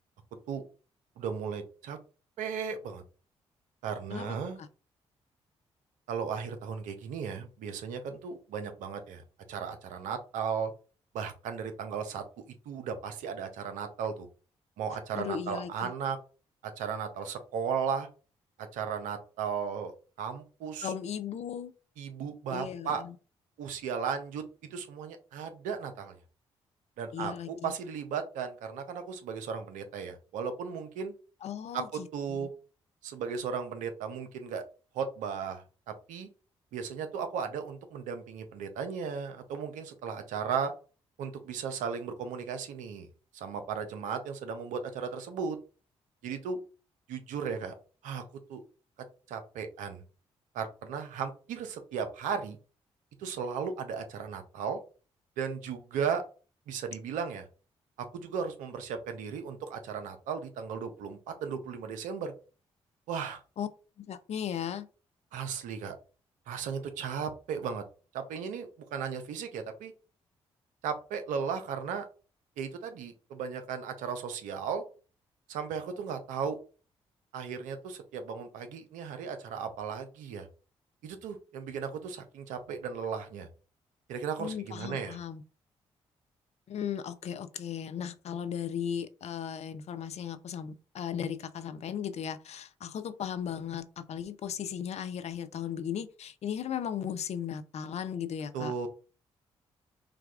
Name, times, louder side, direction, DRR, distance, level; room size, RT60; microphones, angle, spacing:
voice 1, 1.2-2.0 2.4-3.0 3.8-4.6 6.1-9.2 9.5-10.7 11.1-12.2 12.7-14.3 14.8-16.2 16.6-18.1 18.6-20.9 22.0-23.0 23.6-24.4 24.7-26.2 27.0-31.1 31.7-32.5 33.0-34.6 34.9-36.3 36.7-40.7 41.2-43.1 43.3-45.6 46.2-46.6 47.1-47.7 48.0-48.2 48.5-48.6 49.3-50.0 50.5-52.6 53.2-54.8 55.4-56.2 56.7-57.5 58.1-62.3 63.1-63.4 65.3-66.0 66.5-67.8 68.1-69.9 70.8-72.1 72.6-74.8 75.5-76.6 77.3-80.5 81.0-83.5 84.1-85.2 98.5-98.9, right 6 dB, 75° right, 8 dB, 0.6 m, -35 dB
voice 2, 15.1-15.9 20.8-21.7 22.5-23.1 27.1-27.7 31.4-32.5 63.6-63.7 64.0-64.9 84.4-85.4 86.7-98.7, left 8 dB, 55° left, 12 dB, 0.4 m, -36 dB
4.7 x 2.2 x 2.3 m, 0.36 s
hypercardioid pair, 45°, 13 cm